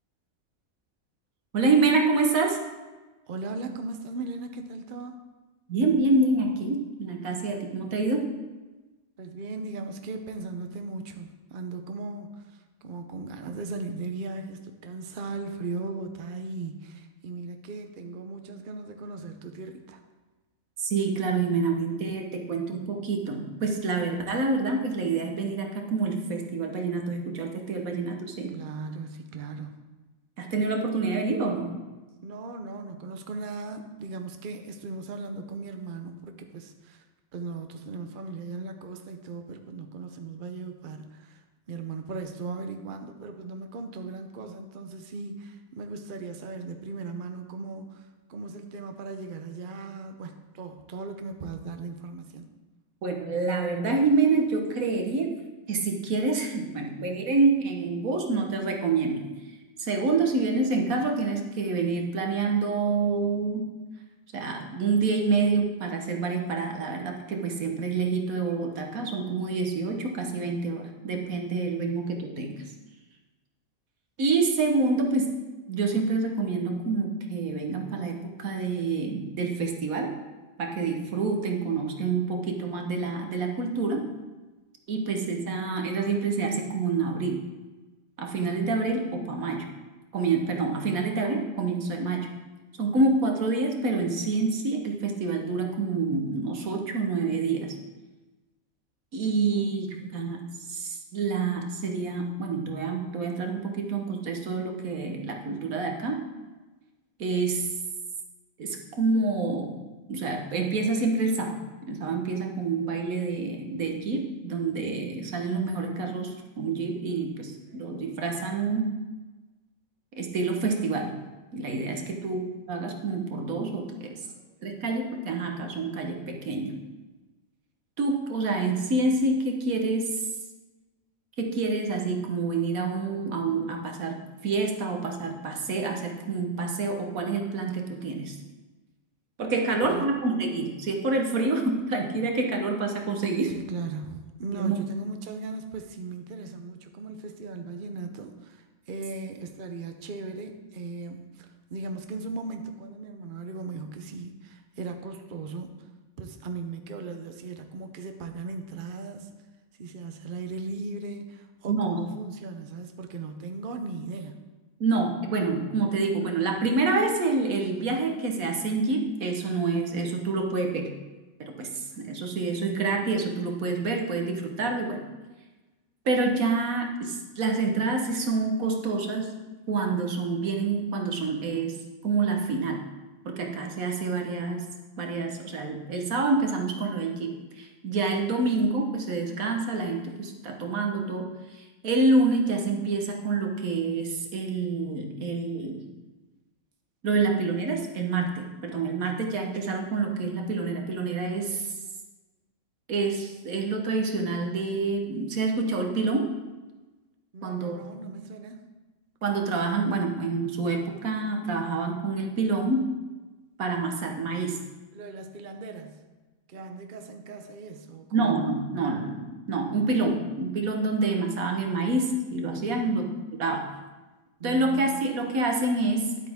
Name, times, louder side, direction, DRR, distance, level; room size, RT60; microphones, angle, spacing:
voice 1, 1.5-2.6 5.7-8.3 20.8-28.5 30.4-31.8 53.0-55.3 55.7-59.2 59.8-63.6 64.3-72.5 74.2-75.3 75.7-80.1 80.6-84.0 84.9-87.4 88.2-89.7 90.1-92.3 92.8-97.8 99.1-100.4 100.7-106.2 107.2-107.7 108.6-109.7 110.1-111.6 111.9-118.9 120.2-121.1 121.5-122.4 122.7-124.2 124.6-126.7 128.0-130.2 131.4-134.2 134.4-138.3 139.4-143.5 144.5-144.8 161.7-162.0 164.8-170.9 171.4-175.0 176.0-179.3 179.7-181.8 182.0-182.8 183.2-184.6 185.0-191.3 191.5-195.8 197.0-201.7 202.9-206.3 207.4-207.8 209.2-212.9 213.6-214.6 218.1-223.0 223.3-223.7 224.4-226.1, right 3 dB, 90° right, 3 dB, 1.6 m, -27 dB
voice 2, 3.3-5.2 9.2-20.0 28.5-29.8 32.2-37.0 37.3-41.4 41.7-52.5 99.5-99.7 100.0-100.3 117.7-117.8 122.0-122.2 124.3-124.5 139.5-140.0 143.4-155.9 156.2-159.3 159.8-164.4 207.3-208.7 214.9-216.0 216.5-218.3 222.7-223.1 224.4-225.2, right 3 dB, 45° right, 6 dB, 0.8 m, -37 dB
10.5 x 8.3 x 3.5 m, 1.2 s
omnidirectional pair, 1.4 m